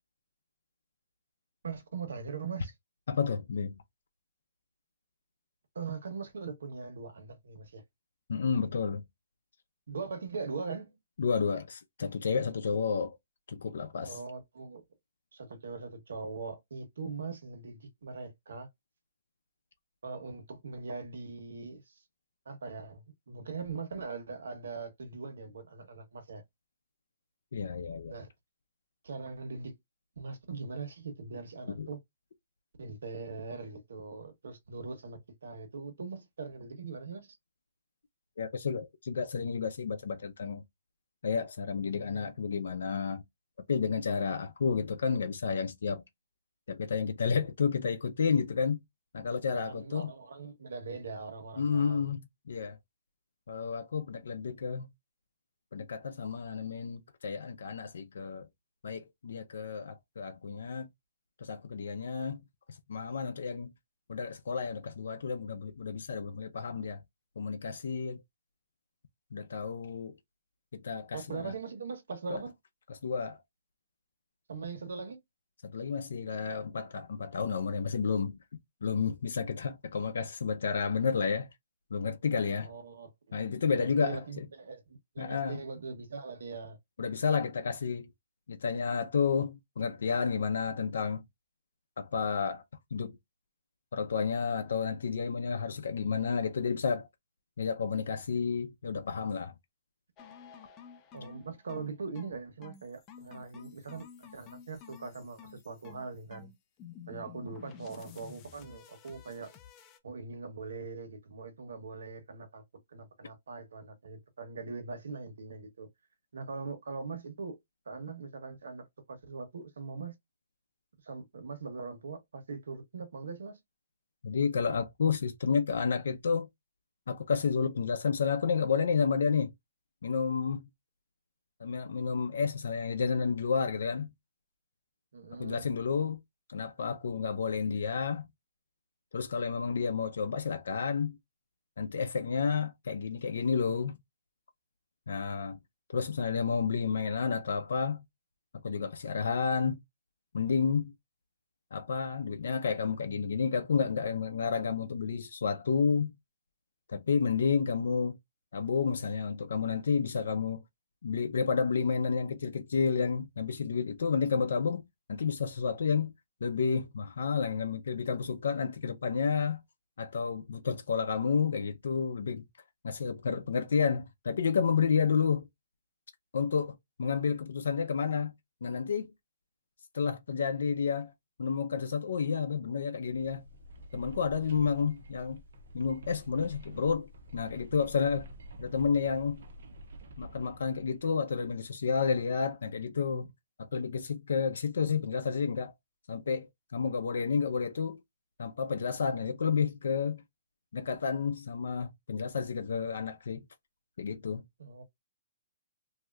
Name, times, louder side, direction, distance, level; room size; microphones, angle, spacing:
voice 1, 1.6-2.7 5.7-7.8 9.9-11.0 14.0-14.8 15.3-18.7 20.0-22.0 22.4-26.4 28.1-28.3 29.0-29.7 30.2-32.0 32.8-37.3 49.5-52.2 71.1-72.5 74.5-75.2 82.6-83.4 83.7-86.8 101.1-106.5 107.1-109.5 110.0-112.6 112.9-115.9 116.3-117.6 117.9-120.1 121.0-123.6 135.1-135.7 204.6-204.8, right 4 dB, 90° right, 1.1 m, -41 dB
voice 2, 3.1-3.8 8.3-9.0 11.2-13.2 13.5-14.2 27.5-28.1 31.7-31.9 38.4-40.6 41.2-43.2 43.7-46.0 46.7-48.8 49.1-50.1 51.6-52.8 53.5-54.9 55.7-58.5 58.8-60.9 61.4-62.4 62.9-63.7 64.1-67.0 67.4-68.2 69.3-70.2 70.7-71.5 72.3-72.4 73.0-73.4 75.6-78.4 78.8-81.5 81.9-82.7 83.3-84.5 85.2-85.6 87.0-88.1 88.5-91.2 92.0-92.6 92.9-93.2 93.9-97.1 97.6-99.5 124.2-126.5 127.1-129.5 130.0-130.7 131.6-134.1 135.4-136.2 136.5-138.3 139.1-141.2 141.8-144.0 145.1-145.6 145.9-148.0 148.6-149.8 150.3-150.9 151.7-156.1 156.9-158.2 158.5-160.6 161.0-164.8 165.1-166.1 166.4-169.6 170.0-172.5 172.8-175.5 176.3-178.3 178.6-179.1 179.9-181.1 181.4-183.4 183.9-185.4 185.7-188.3 188.6-189.4 190.2-193.3 193.6-195.7 196.1-198.0 198.4-200.2 200.7-203.4 204.0-204.4, left 5 dB, 70° left, 0.5 m, -31 dB
sound 1, 100.2-110.0, left 8 dB, 15° left, 0.4 m, -52 dB
sound 2, 183.0-191.5, right 1 dB, 55° right, 0.6 m, -49 dB
3.1 x 2.8 x 2.3 m
hypercardioid pair, 180°, 0 cm